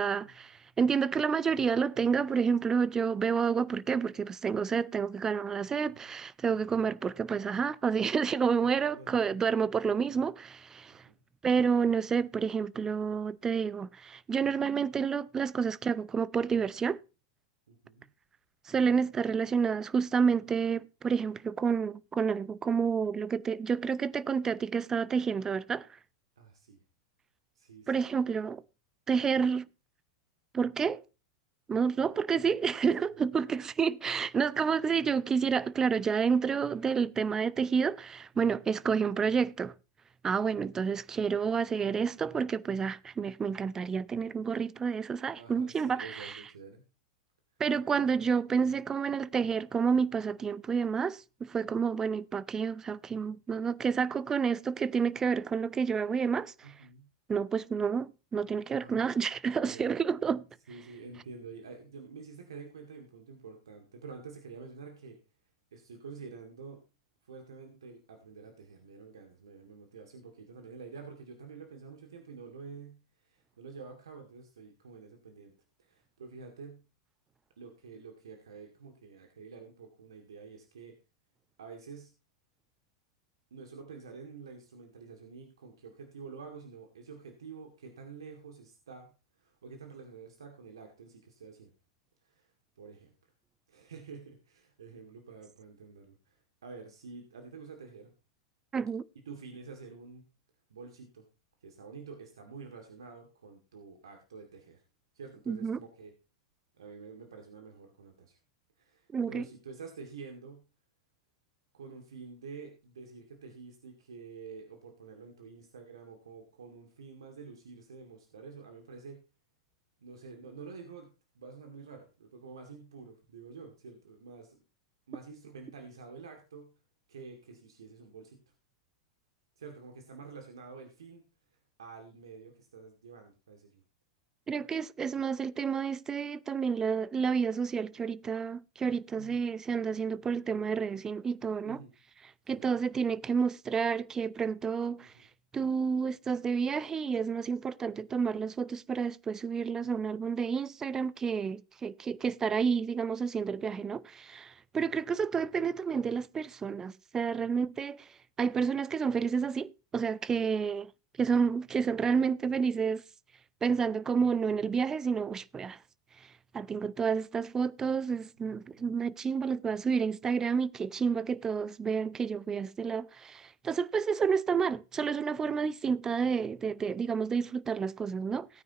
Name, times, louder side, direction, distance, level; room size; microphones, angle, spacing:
voice 1, 0.0-11.0 11.4-17.0 18.7-25.9 27.9-28.6 29.1-29.6 30.5-31.0 31.7-39.7 40.2-46.3 47.6-56.5 57.3-60.5 98.7-99.0 105.5-105.8 109.1-109.4 134.5-141.8 142.5-145.1 145.5-158.0 158.4-160.9 161.2-163.0 163.6-165.8 166.5-178.5, right 6 dB, 20° right, 0.6 m, -29 dB
voice 2, 8.5-9.3 10.9-11.2 17.7-18.1 26.4-26.8 27.6-28.0 45.4-46.8 56.6-57.1 58.8-59.1 59.6-59.9 60.7-65.2 65.7-66.8 67.2-75.5 75.8-76.8 77.6-80.9 81.6-82.1 83.5-91.7 92.2-93.1 93.7-98.1 99.3-100.2 100.7-101.2 101.6-104.8 105.1-106.1 106.8-108.4 108.8-110.6 111.7-119.2 120.0-124.6 125.1-126.7 127.1-128.4 129.6-131.2 131.8-133.8 139.1-139.4 141.6-141.9 142.5-142.7 145.0-145.3 149.8-150.2 153.5-153.7 157.3-157.7 160.4-160.5 168.5-168.8 175.4-175.7, right 5 dB, 75° right, 2.3 m, -48 dB
17.5 x 9.4 x 2.9 m
figure-of-eight pair, 95°, 3 cm